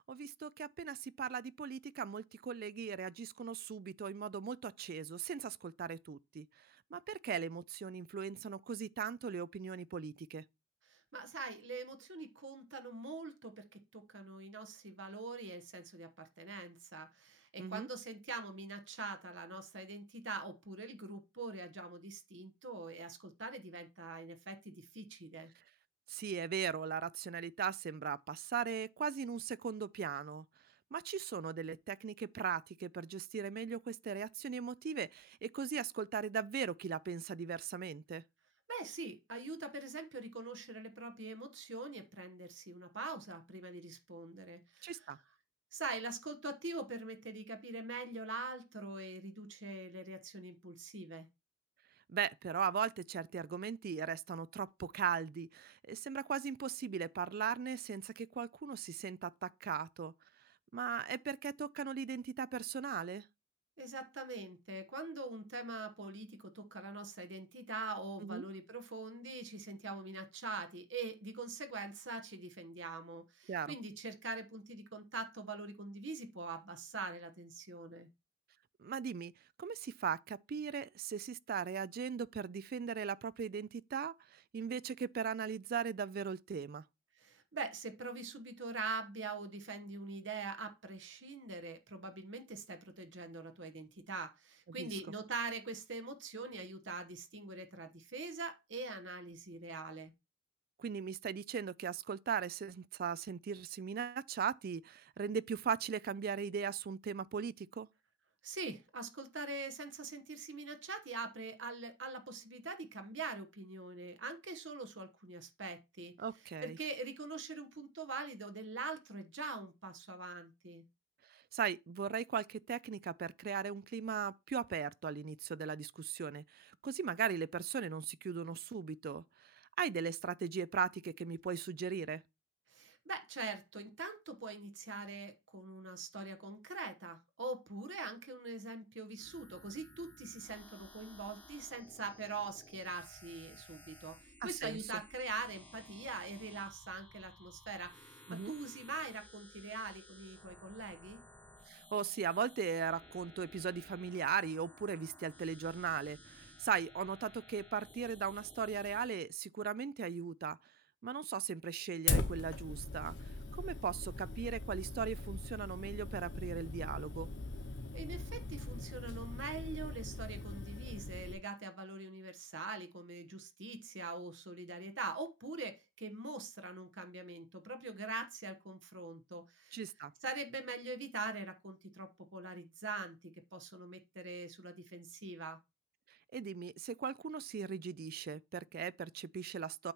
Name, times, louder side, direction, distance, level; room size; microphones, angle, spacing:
voice 1, 0.1-6.5 6.9-10.4 17.6-17.9 26.1-30.5 30.9-38.2 44.8-45.2 52.1-60.1 60.7-63.2 68.2-68.5 73.5-73.7 78.8-79.3 79.6-86.8 94.8-94.9 100.8-107.9 116.2-116.8 121.3-132.2 144.4-144.8 148.3-148.5 151.7-160.6 161.0-163.1 163.6-167.3 179.7-180.1 186.3-189.9, right 7 dB, 50° right, 0.3 m, -38 dB
voice 2, 10.9-25.5 38.7-45.0 45.7-51.3 63.8-78.1 87.2-100.1 108.4-116.1 116.6-120.8 132.7-144.2 144.4-151.2 167.9-179.8 180.2-185.6, right 3 dB, 70° right, 1.2 m, -44 dB
sound 1, 139.2-159.1, left 1 dB, 10° left, 1.0 m, -58 dB
Fire, 162.1-171.3, left 3 dB, 65° left, 0.9 m, -40 dB
8.7 x 3.0 x 5.8 m
head